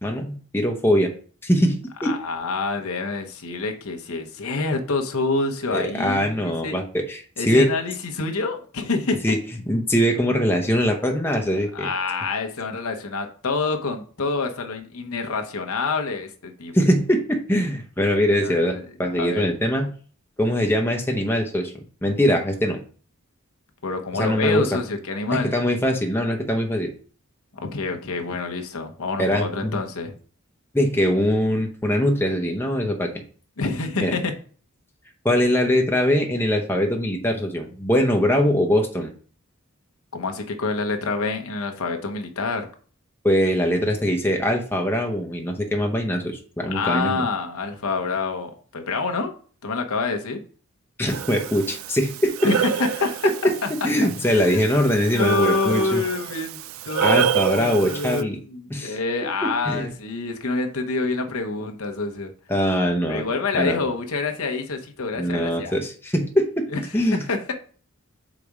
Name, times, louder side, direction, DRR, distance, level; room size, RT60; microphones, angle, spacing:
voice 1, 0.0-1.1 1.4-2.1 5.7-7.7 9.2-9.4 9.7-11.9 16.7-19.9 20.4-21.7 22.0-22.8 24.2-24.8 25.3-26.9 29.2-29.8 30.7-33.1 34.0-34.1 35.2-39.1 43.2-47.2 51.0-52.4 53.8-56.0 57.0-58.4 58.7-59.0 59.4-59.9 62.5-63.3 63.5-63.8 65.1-66.7 66.9-67.2, equal, 10° left, 2 dB, 0.7 m, -22 dB
voice 2, 2.0-6.8 7.4-9.2 11.7-16.7 18.4-18.8 19.2-19.5 23.8-25.5 27.5-30.1 33.6-34.3 40.1-42.7 46.7-49.3 49.6-50.4 52.4-53.3 53.6-53.7 54.2-54.6 55.1-56.6 56.8-62.3 63.1-65.8 66.7-66.8 67.3-67.5, left 3 dB, 80° left, 4 dB, 0.9 m, -27 dB
Breathing, 51.1-58.2, right 8 dB, 70° right, 0.3 m, -28 dB
4.9 x 4.1 x 4.9 m, 0.43 s
head